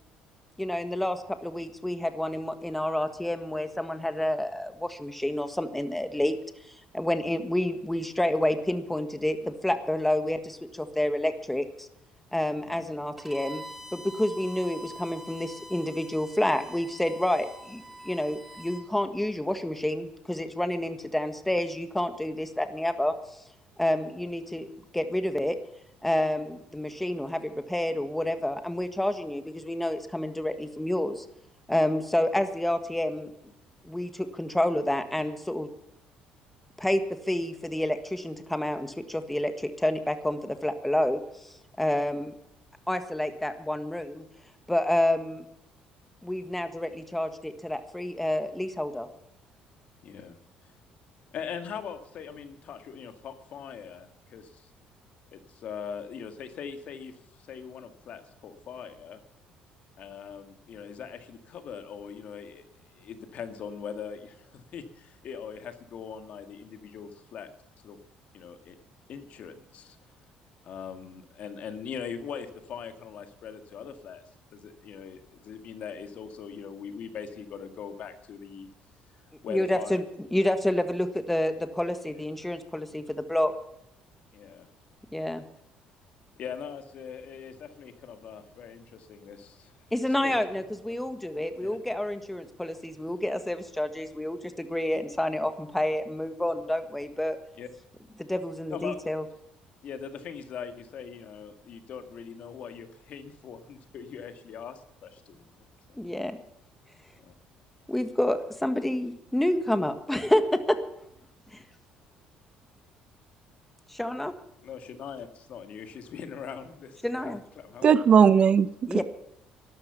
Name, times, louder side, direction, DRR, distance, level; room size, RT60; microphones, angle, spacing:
voice 1, 0.6-6.4 6.7-11.9 12.3-13.6 13.9-23.4 23.8-24.7 24.9-25.6 26.0-31.2 31.7-33.3 33.8-35.7 36.8-42.3 42.9-44.2 44.7-45.4 46.2-49.1 79.5-80.0 80.3-83.5 85.1-85.4 89.9-97.4 98.2-99.2 105.9-106.4 107.9-110.8 111.5-111.6 113.9-114.3 117.0-117.4 118.9-119.0, left 1 dB, 5° left, 9 dB, 1.6 m, -29 dB
Bowed string instrument, 13.2-18.9, equal, 10° right, 2.6 m, -45 dB
voice 2, 50.0-50.4 50.6-50.7 51.3-54.7 55.3-57.1 57.4-59.2 60.0-62.7 62.9-67.5 67.8-68.0 68.3-68.8 69.1-70.0 70.6-74.2 74.5-78.7 79.4-80.0 82.1-82.2 84.3-84.7 86.4-89.7 90.1-90.3 91.6-91.8 97.6-97.7 98.7-99.0 99.8-105.7 107.2-107.3 114.6-118.1, left 7 dB, 60° left, 8 dB, 2.0 m, -41 dB
voice 3, 117.8-119.0, right 7 dB, 45° right, 16 dB, 0.7 m, -19 dB
12.5 x 12.0 x 6.9 m, 0.78 s
cardioid pair, 105°, 3 cm